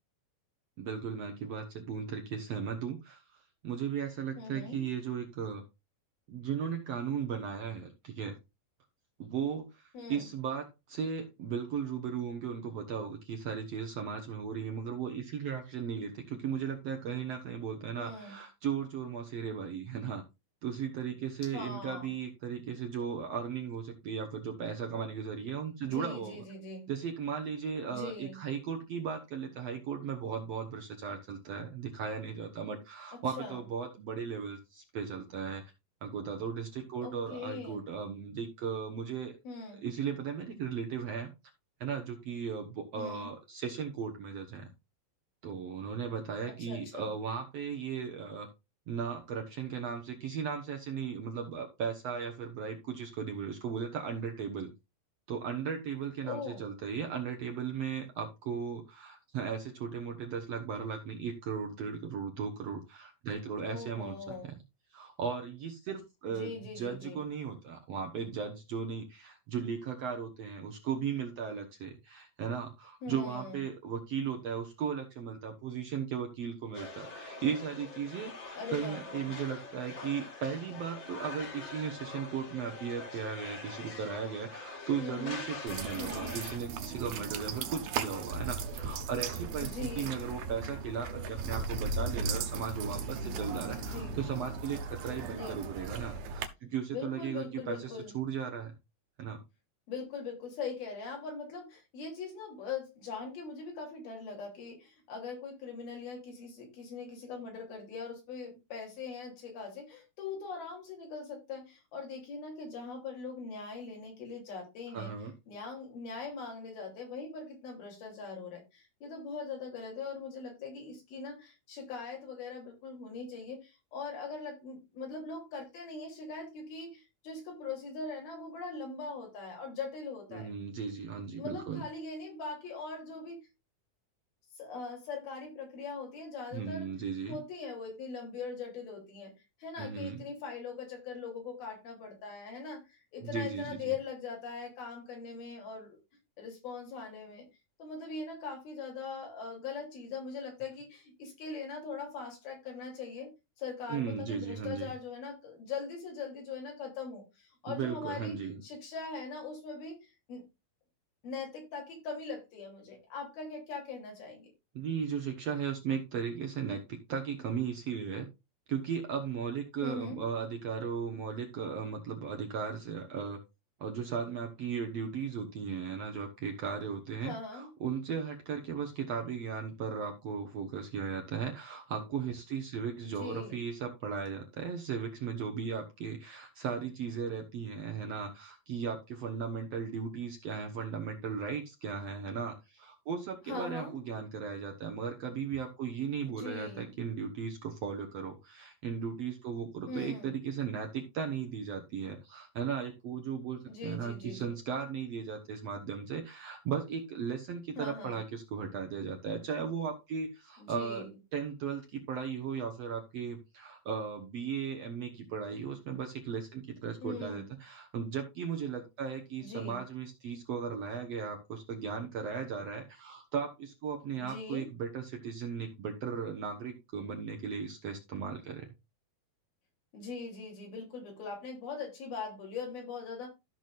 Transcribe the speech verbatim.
बिल्कुल, मैं आपकी बात से पूर्ण तरीके से सहमत हूँ। मुझे भी ऐसा हुँ, लगता है कि हुँ। ये जो एक जिन्होंने कानून बनाया है, ठीक है? वो हुँ। इस बात से बिल्कुल रूबरू होंगे, उनको पता होगा कि ये सारी चीज़ें समाज में हो रही हैं, मगर वो इसीलिए एक्शन नहीं लेते क्योंकि मुझे लगता है कहीं न कहीं बोलते हैं ना, हुँ। चोर-चोर मौसेरे भाई, है ना? तो उसी तरीके से इनका भी हाँ। एक तरीके से जो अर्निंग हो सकती है या फिर जो पैसा कमाने के ज़रिए है, उनसे जुड़ा जी, हुआ जी, होगा। जी, जी। जैसे एक मान लीजिए अ, एक जी। हाई कोर्ट की बात कर लेते हैं, हाई कोर्ट में बहुत-बहुत भ्रष्टाचार चलता है, दिखाया नहीं जाता बट वहाँ पे अच्छा। तो बहुत बड़े लेवल्स पे चलता है। आपको बताता हूँ डिस्ट्रिक्ट कोर्ट और ओके। हाई कोर्ट अम, एक अ, मुझे हुँ। इसीलिए पता है मेरे एक रिलेटिव हैं, है ना? जो कि अ, ब हुँ। अ, सेशन कोर्ट में जज हैं। तो उन्होंने बताया कि अच्छा, अ, अच्छा। वहाँ पे ये अ, ना करप्शन के नाम से किसी नाम से ऐसे नहीं मतलब अ, पैसा या फिर ब्राइब कुछ इसको नहीं बोले, इसको बोला था अंडर टेबल। तो अंडर टेबल के नाम से ओह! चलता है ये। अंडर टेबल में आपको ऐसे छोटे-मोटे दस लाख, बारह लाख नहीं एक करोड़, डेढ़ करोड़, दो करोड़, ढाई करोड़ ऐसे अमाउंट्स आ ओहो! रहे हैं। और ये सिर्फ़ अ, जी, जी, जी, जज जी। को नहीं होता, वहाँ पे जज जो नहीं जो लेखाकार होते हैं, उसको भी मिलता है अलग से, है ना? जो वहाँ पे हुँ। वकील होता है, उसको अलग से मिलता है, पोज़ीशन के वकील को मिलता है। ये सारी चीज़ें अरे कहीं न वाह! कहीं मुझे लगता है कि पहली बात तो अगर किसी ने सेशन कोर्ट में अपीयर किया गया है, किसी को कराया गया है, तो ज़रूर से क्रिमिनल होगा, किसी ने किसी का मर्डर या फिर कुछ किया होगा, है ना? और ऐसी जी। परिस्थिति में अगर वो पैसा खिला करके अपने आप को बचा ले रहा है और समाज वो वापस से चल जा रहा है, जी। तो समाज के लिए खतरा ही बनकर हाँ। उभरेगा ना, क्योंकि उसे तो बिल्कुल, लगेगा कि बिल्कुल, पैसे से बिल्कुल। छूट जा रहा है, है ना? बिल्कुल, बिल्कुल, सही कह रहे हैं आप और मतलब ये चीज़ ना ब जान के मुझे भी काफ़ी डर लगा कि अगर कोई क्रिमिनल या किसी से किसी ने किसी का मर्डर कर दिया और उसपे पैसे हैं अच्छे-खासे, तो वो तो आराम से निकल सकता है। और देखिए ना कि जहाँ पर लोग न्याय लेने के लिए जाते हाँ, हैं, हाँ। न्यांग न्याय माँगने जाते हैं, वहीं पर कितना भ्रष्टाचार हो रहा है। ये तो बहुत ज़्यादा गलत है और मुझे लगता है कि इसकी ना शिकायत वग़ैरह बिल्कुल होनी चाहिए और अगर लग मतलब लोग करते नहीं हैं शिकायत क्योंकि जो इसका प्रोसीजर है ना वो बड़ा लंबा होता है और जटिल होता है। हुँ, जी, जी। हाँ जी, मतलब बिल्कुल। खाली ये नहीं बाकी और जो भी स अ, सरकारी प्रक्रिया होती है ज़्यादातर हुँ, जी, जी। होती है वो इतनी लंबी और जटिल होती हैं, है ना? हुँ, कि हुँ। इतनी फाइलों का चक्कर लोगों को काटना पड़ता है, है ना? जी, जी, इतना-इतना जी, जी। देर लग जाता है काम करने में और रिस्पॉन्स आने में। तो मतलब ये ना काफ़ी ज़्यादा अ, गलत चीज़ है। मुझे लगता है कि इसके लिए ना थोड़ा फास्ट ट्रैक करना चाहिए सरकार को हुँ, ताकि जी, जी। हाँ जी। भ्रष्टाचार जो है ना क जल्दी से जल्दी जो है ना खत्म हो। और जो बिल्कुल, हाँ हमारी जी। शिक्षा है ना उसमें भी न नैतिकता की कमी लगती है मुझे। आपका क्या क्या कहना चाहेंगे? जी, जो शिक्षा है उसमें एक तरीके से नैतिकता की कमी इसीलिए है, क्योंकि अब मौलिक हुँ, हुँ। अ, अधिकारों मौलिक अ, मतलब अधिकार से अ, और जो साथ में आपकी ड्यूटीज़ होती हैं, है ना? जो आपके कार्य होते हैं, हाँ, हाँ। उनसे हट कर के बस किताबी ज्ञान पर आपको फ़ोकस किया जाता है। आपको हिस्ट्री, सिविक्स, जी। ज्योग्राफी ये सब पढ़ाया जाता है। सिविक्स में जो भी आपके सारी चीज़ें रहती हैं, है ना? कि आपके फंडामेंटल ड्यूटीज़ क्या हैं, फंडामेंटल राइट्स क्या हैं, है ना? वो सब के हाँ, बारे में हाँ। आपको ज्ञान कराया जाता है, मगर कभी भी आपको ये नहीं बोला जाता जी। कि इन ड्यूटीज़ को फ़ॉलो करो, इन ड्यूटीज़ को वो करो, तो एक हुँ। तरीके से नैतिकता नहीं दी जाती है, है ना? एक वो जो बोल सकते जी, हैं ना जी, कि जी, जी। संस्कार नहीं दिए जाते इस माध्यम से, बस एक लेसन की हाँ, तरह पढ़ा हाँ। के उसको हटा दिया जाता है। चाहे वो आपकी अ, जी। टेंथ ट्वेल्थ की पढ़ाई हो या फिर आपकी अ, बीए, एमए की पढ़ाई हो, उसमें बस एक लेसन की तरह इसको हटा हुँ। देता है। जबकि मुझे लगता है कि जी। समाज में इस चीज़ को अगर लाया गया, आपको उसका ज्ञान कराया जा रहा है, तो आप इसको अपने आप को जी। एक बेटर सिटिज़न, एक बेटर नागरिक बनने के लिए इसका इस्तेमाल करें। जी, जी, जी। बिल्कुल, बिल्कुल। आपने एक बहुत अच्छी बात बोली और मैं बहुत ज़्यादा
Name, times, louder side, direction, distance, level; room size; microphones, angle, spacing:
voice 1, 0.8-3.2 3.6-5.6 6.3-8.3 9.2-20.2 20.6-26.4 26.9-35.6 36.0-39.4 39.8-41.3 41.8-44.7 45.4-48.5 48.9-54.7 55.3-64.5 64.9-98.7 99.2-99.4 114.9-115.3 130.3-131.8 136.5-137.4 139.8-140.3 143.2-143.9 153.9-154.9 157.7-158.6 164.7-168.3 168.7-173.4 173.8-211.0 211.3-228.7, right 7 dB, 65° right, 1.7 m, -36 dB
voice 2, 4.4-4.8 9.9-10.3 18.0-18.4 21.4-22.1 25.8-26.9 27.9-28.4 33.1-33.6 37.0-37.8 39.4-39.9 43.0-43.3 46.6-47.1 56.2-56.7 63.7-64.5 66.3-67.3 73.0-73.6 78.6-79.3 85.0-85.4 86.0-86.3 89.6-90.2 93.8-94.2 95.3-95.6 96.9-98.2 99.9-115.1 115.5-130.5 131.4-133.5 134.6-137.0 137.3-139.3 139.6-142.8 143.1-146.0 146.4-147.5 147.8-153.3 153.6-160.4 161.2-164.5 169.8-170.2 177.2-177.7 183.0-183.6 193.5-193.9 196.3-197.0 199.9-200.4 203.7-204.6 207.8-208.2 210.6-211.1 217.0-217.5 219.4-219.8 224.2-224.6 229.9-233.3, left 4 dB, 85° left, 5.0 m, -41 dB
sound 1, 76.7-86.6, left 3 dB, 40° left, 2.0 m, -44 dB
sound 2, 85.7-96.5, right 4 dB, 80° right, 2.8 m, -37 dB
14.5 x 6.1 x 2.5 m
omnidirectional pair, 4.2 m